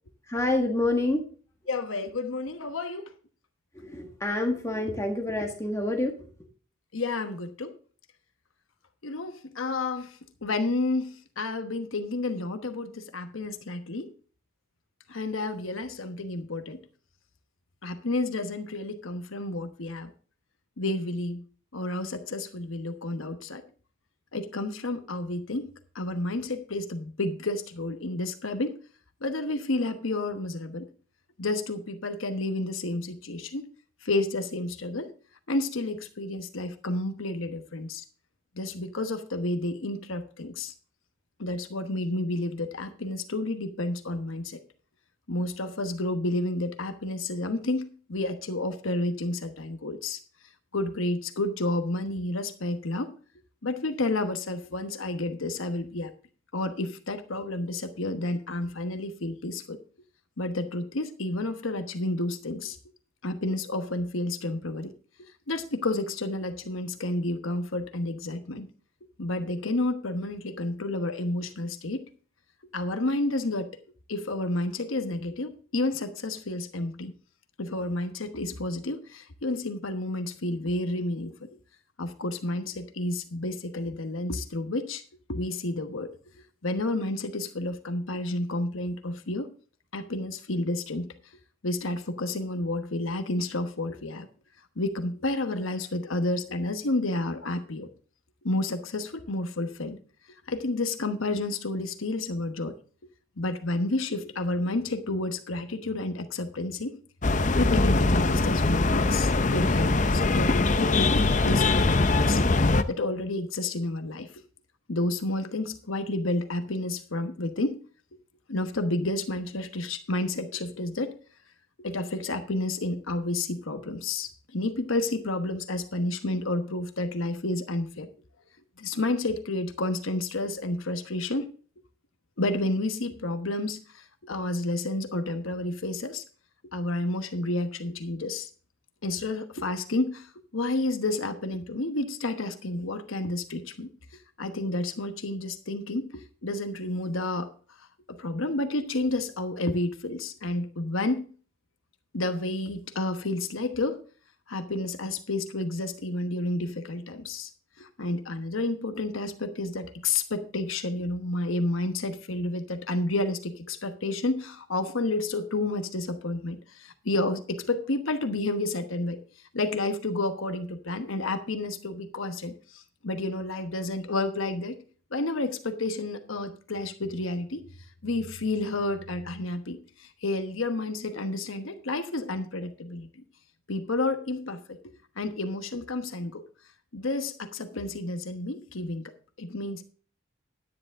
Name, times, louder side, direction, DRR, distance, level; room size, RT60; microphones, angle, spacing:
voice 1, 0.3-1.2 3.7-6.1, left 2 dB, 15° left, 3 dB, 1.5 m, -27 dB
voice 2, 1.7-3.1 6.9-7.7 9.0-14.1 15.1-16.8 17.8-20.1 20.8-21.4 21.7-23.6 24.3-25.7 25.9-28.7 29.2-30.9 31.4-33.7 34.0-35.1 35.5-38.0 38.6-40.7 41.4-44.6 45.3-50.2 50.7-53.1 53.6-56.1 56.5-59.8 60.4-62.8 63.2-64.9 65.2-68.7 69.2-72.0 72.7-73.7 74.1-77.1 77.6-81.5 82.0-85.0 85.3-86.1 86.6-89.5 89.9-91.1 91.6-94.3 94.8-97.9 98.4-100.0 100.5-102.7 103.4-107.0 107.6-111.1 111.4-112.4 112.9-114.3 114.9-117.8 118.5-121.1 121.8-128.1 128.8-131.5 132.4-136.2 136.7-138.5 139.0-143.9 144.4-147.5 148.1-151.2 152.1-154.0 154.5-157.5 157.8-169.2 169.5-174.8 175.1-177.6 178.0-183.1 183.7-184.6 185.2-186.4 186.9-189.1 189.4-189.8, left 2 dB, 85° left, 7 dB, 1.1 m, -30 dB
sound 1, 107.2-112.8, left 2 dB, 35° left, 0.6 m, -22 dB
11.0 x 10.0 x 3.6 m, 0.40 s
head